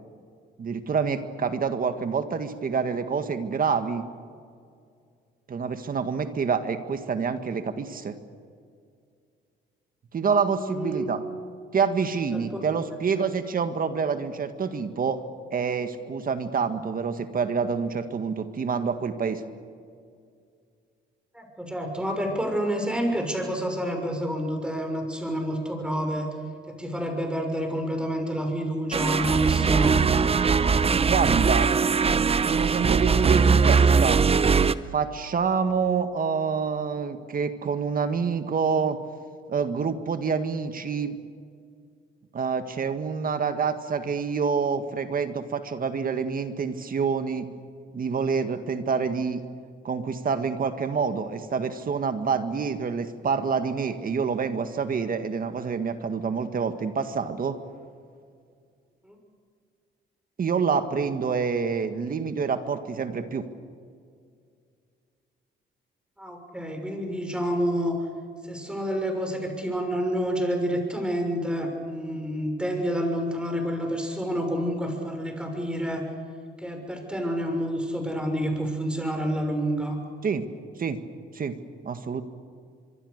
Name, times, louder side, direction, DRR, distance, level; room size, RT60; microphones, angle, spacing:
voice 1, 0.6-4.1 5.5-8.1 10.1-11.3 11.7-15.2 15.5-19.4 29.6-30.7 31.0-31.7 32.5-34.2 34.9-39.0 39.5-41.2 42.3-47.5 47.9-49.4 49.8-57.6 60.4-63.5 80.2-80.4 80.8-81.0 81.3-81.6 81.8-82.2, right 5 dB, 45° right, 9 dB, 1.8 m, -27 dB
voice 2, 10.3-11.3 12.3-12.4 21.3-26.3 26.7-30.0 59.0-59.2 66.2-67.9 68.4-76.1 76.6-80.0, equal, 5° right, 3 dB, 6.2 m, -29 dB
sound 1, 28.9-34.7, right 5 dB, 30° right, 0.8 m, -21 dB
24.5 x 24.0 x 6.7 m, 2.2 s
cardioid pair, 90°, 20 cm